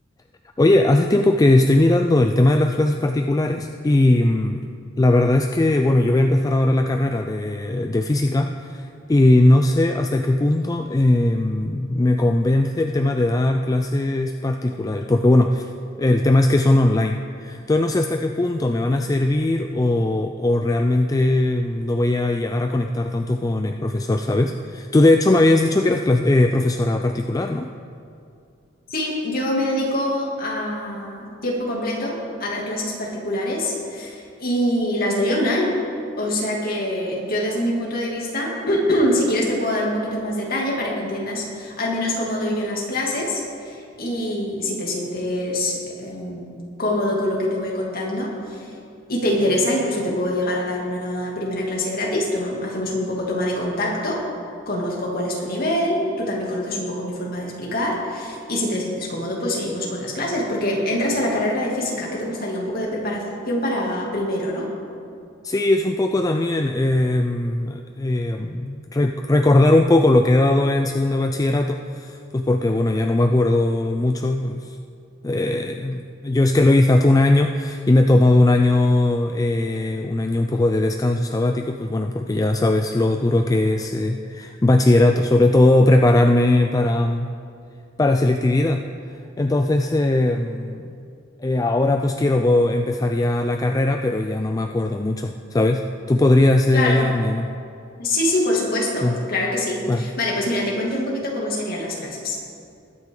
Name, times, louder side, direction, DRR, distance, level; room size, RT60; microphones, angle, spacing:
voice 1, 0.6-4.6 5.0-15.7 16.0-27.7 65.4-74.8 75.2-87.3 88.0-88.8 89.4-91.0 91.4-97.5 99.0-99.2 99.9-100.1, left 2 dB, 20° left, 5 dB, 0.3 m, -19 dB
voice 2, 28.9-35.7 36.2-48.7 49.1-54.2 54.7-64.7 96.7-97.1 98.0-102.4, left 1 dB, 50° left, -2 dB, 2.5 m, -24 dB
20.5 x 9.0 x 3.8 m, 2.5 s
head